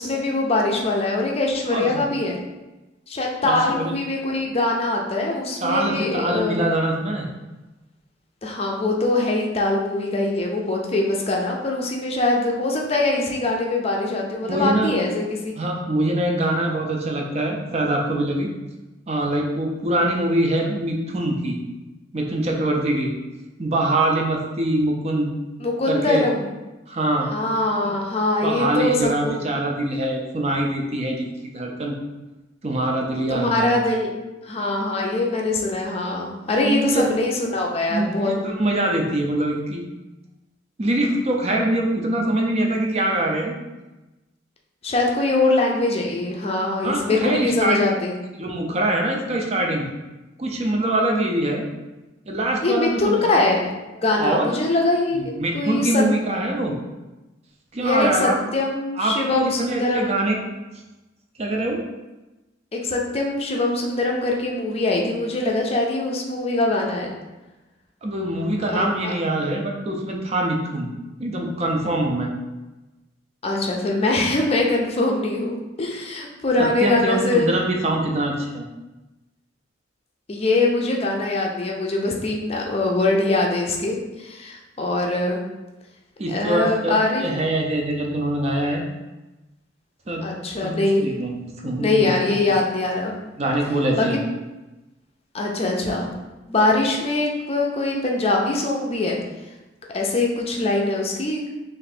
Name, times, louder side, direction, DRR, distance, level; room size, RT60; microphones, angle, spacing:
voice 1, 0.0-2.4 3.1-6.6 8.4-15.6 25.6-26.5 27.3-29.4 33.3-34.1 34.4-38.3 44.8-48.1 52.6-53.7 54.0-56.0 57.8-60.2 62.7-67.1 68.7-69.1 73.4-77.5 80.3-85.4 86.3-87.4 90.2-91.1 91.8-93.1 93.9-94.2 95.3-96.1 96.5-99.2 99.9-101.4, left 2 dB, 30° left, 0 dB, 0.5 m, -22 dB
voice 2, 1.7-2.0 3.4-3.9 5.6-7.3 14.4-15.1 15.6-18.5 19.1-21.6 22.1-23.2 23.6-25.3 25.9-26.2 26.9-27.3 27.8-28.0 28.4-32.0 32.6-33.7 36.6-37.0 37.9-39.9 40.8-43.5 46.8-47.9 48.4-49.9 50.4-51.6 52.3-53.3 54.2-54.5 55.1-56.8 57.7-58.4 59.0-60.4 61.4-61.8 68.0-70.9 71.2-72.3 76.6-78.7 86.2-88.8 90.1-90.3 90.6-92.2 93.4-94.2, right 1 dB, 35° right, 1 dB, 0.5 m, -24 dB
3.2 x 2.6 x 4.1 m, 1.1 s
head